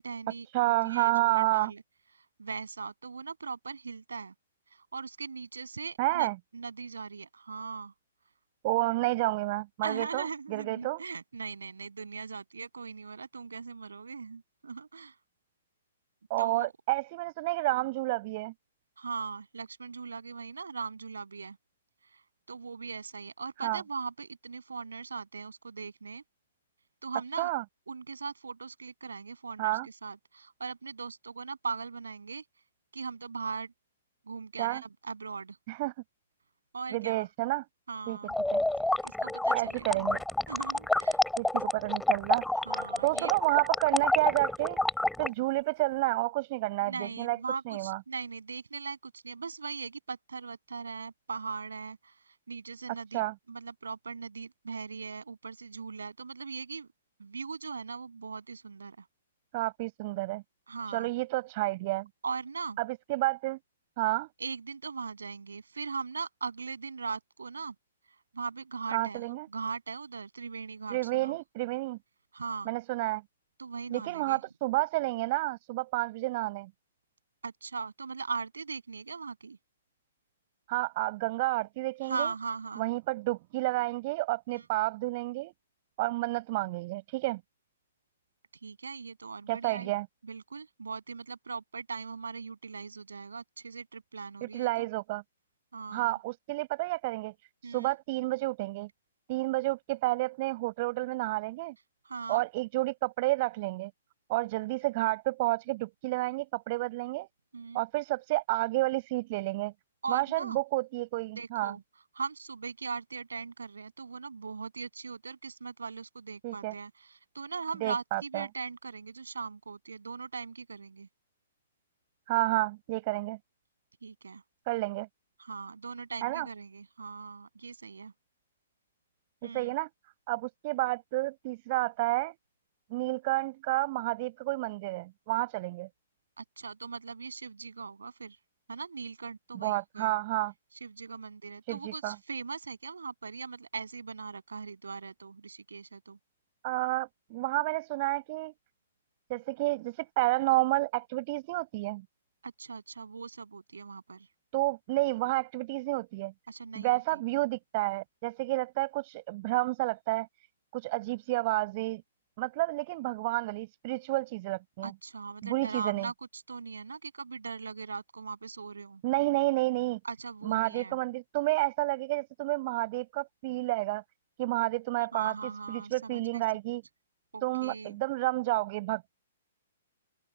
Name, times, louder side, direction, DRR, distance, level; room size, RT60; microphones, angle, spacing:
voice 1, 0.0-1.8 2.2-4.3 4.7-7.9 9.8-15.1 16.4-16.7 17.7-17.8 19.0-21.6 22.1-22.2 22.5-26.2 27.0-27.5 27.9-32.4 32.9-33.7 34.3-35.6 36.7-37.3 37.9-38.4 39.0-40.0 40.5-41.2 42.7-43.3 46.8-56.9 57.2-59.1 60.7-61.1 62.2-62.8 64.4-67.7 68.3-69.2 69.5-71.4 72.3-72.7 73.6-74.4 77.4-79.6 82.0-82.8 84.5-84.7 88.6-89.9 90.2-94.9 95.7-96.2 97.6-97.9 102.0-102.4 107.5-107.8 110.0-110.6 111.4-111.8 112.2-121.1 124.0-124.4 125.4-128.1 129.4-129.7 136.4-138.4 138.7-140.2 140.8-146.2 152.4-154.3 156.5-157.2 164.8-169.0 170.0-171.0 175.1-176.4 177.3-178.0, right 5 dB, 70° right, 7.9 m, -39 dB
voice 2, 0.5-1.7 6.0-6.4 8.6-11.0 16.3-18.5 23.6-23.8 27.4-27.6 29.6-29.9 34.6-34.8 35.7-35.9 36.9-37.6 38.1-38.2 38.5-38.6 39.5-40.2 41.4-42.4 43.0-44.8 45.2-47.4 47.6-48.0 53.1-53.3 59.5-60.4 60.9-62.1 62.8-63.6 64.0-64.3 68.9-69.5 70.9-72.0 72.6-73.2 73.9-76.7 80.7-82.3 82.8-85.5 86.0-87.4 89.5-90.1 94.4-95.2 95.9-97.3 97.6-98.9 99.3-101.7 102.3-103.9 104.3-107.3 107.7-109.7 110.1-111.7 116.4-116.7 117.8-118.5 122.3-123.4 124.7-125.1 126.2-126.5 129.4-129.9 130.3-132.4 132.9-135.9 139.6-140.5 141.7-142.2 146.6-148.5 149.3-152.0 154.5-156.3 156.7-160.3 160.7-162.0 162.4-164.9 165.4-166.1 169.0-170.0 170.4-174.0 174.4-176.8 177.4-179.1, right 20 dB, 40° right, 6.1 m, -30 dB
sound 1, 38.3-45.3, left 1 dB, 5° left, 2.9 m, -28 dB
open air
figure-of-eight pair, 120°, 0 cm